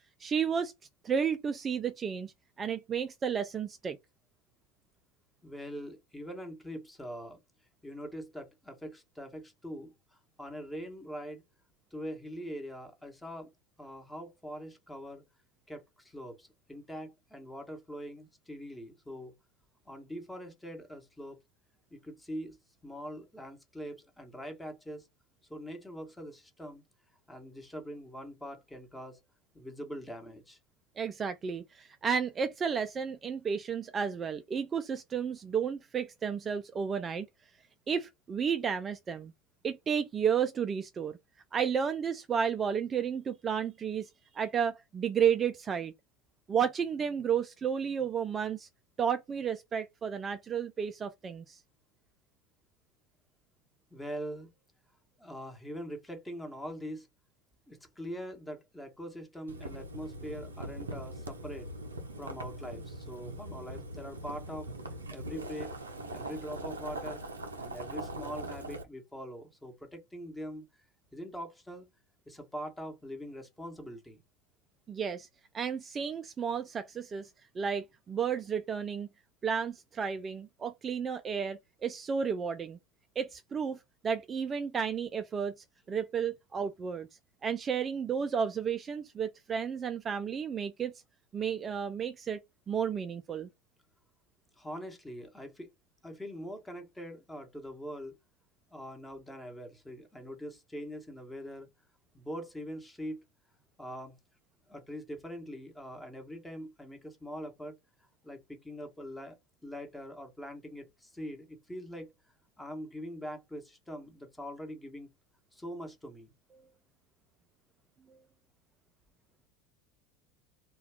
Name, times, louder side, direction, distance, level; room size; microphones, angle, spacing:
voice 1, 0.2-0.7 1.0-4.0 31.0-37.3 37.9-39.3 39.6-41.2 41.5-45.9 46.5-48.7 49.0-51.6 74.9-75.3 75.5-77.3 77.6-79.1 79.4-82.8 83.2-85.5 85.9-87.1 87.4-90.9 91.3-92.4 92.7-93.5, right 7 dB, 30° right, 0.3 m, -32 dB
voice 2, 5.4-7.4 7.8-11.4 11.9-13.5 13.8-15.2 15.7-19.3 19.8-21.4 21.9-22.6 22.8-25.1 25.5-26.8 27.3-29.2 29.5-30.6 53.9-54.5 55.2-57.1 57.7-61.7 62.2-64.7 65.1-65.8 66.1-67.2 67.6-70.7 71.1-71.9 72.3-74.2 94.6-95.7 96.0-98.2 98.7-101.7 102.1-103.3 103.8-104.2 104.7-107.8 108.2-112.1 112.6-115.1 115.5-116.3, equal, 10° left, 1.0 m, -43 dB
Boiling, 59.5-68.8, right 1 dB, 90° right, 0.6 m, -41 dB
2.3 x 2.3 x 3.4 m
hypercardioid pair, 80°, 0 cm